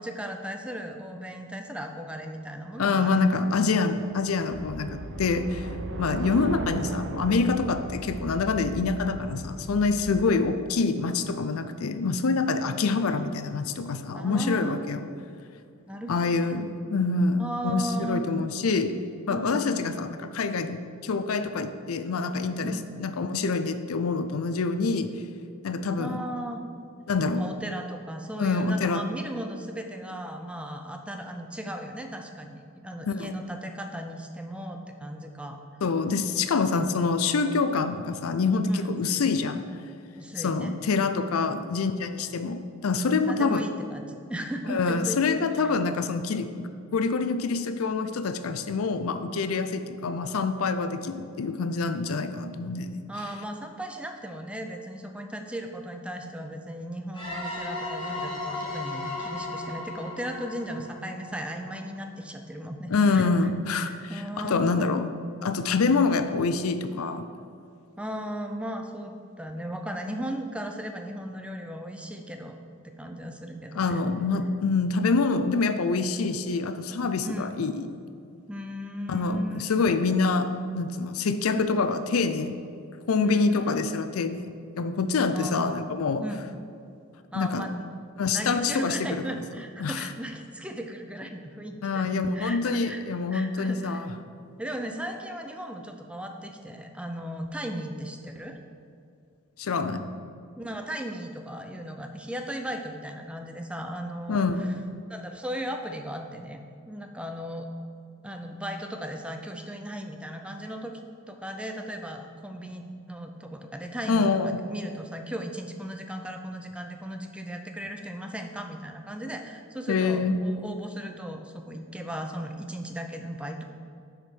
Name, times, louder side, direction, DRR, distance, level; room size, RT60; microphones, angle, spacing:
voice 1, 0.0-3.3 6.4-6.7 14.1-14.9 15.9-16.5 17.4-18.3 19.3-20.0 22.6-22.9 26.0-26.6 27.3-35.6 38.7-39.0 40.2-40.8 41.4-41.6 43.2-45.4 53.1-63.3 63.8-64.9 68.0-72.6 72.8-74.0 77.2-77.6 78.5-79.7 83.2-83.9 85.3-85.8 86.2-86.5 87.3-87.8 88.3-93.0 93.3-94.1 94.6-98.6 100.6-104.7 105.1-107.7 108.2-111.0 111.3-123.6, right 1 dB, 5° right, 4 dB, 0.5 m, -36 dB
sound 1, 2.7-10.1, right 4 dB, 60° right, 0.4 m, -39 dB
voice 2, 2.8-5.7 6.0-15.1 16.1-19.0 19.3-25.1 25.6-26.2 27.1-27.5 28.4-29.0 33.1-33.3 35.8-39.6 40.4-43.7 44.7-53.0 62.9-65.1 65.4-67.3 73.8-77.9 79.1-82.6 83.1-84.5 84.8-86.2 87.3-87.7 88.2-89.2 89.8-90.1 91.8-94.1 99.6-100.0 104.3-104.8 114.1-114.5 119.9-120.4, left 4 dB, 80° left, 10 dB, 0.5 m, -26 dB
sound 2, 4.5-10.1, equal, 40° left, 1.9 m, -39 dB
sound 3, 57.1-61.7, left 2 dB, 25° left, 2.0 m, -36 dB
7.3 x 5.1 x 6.2 m, 2.4 s
head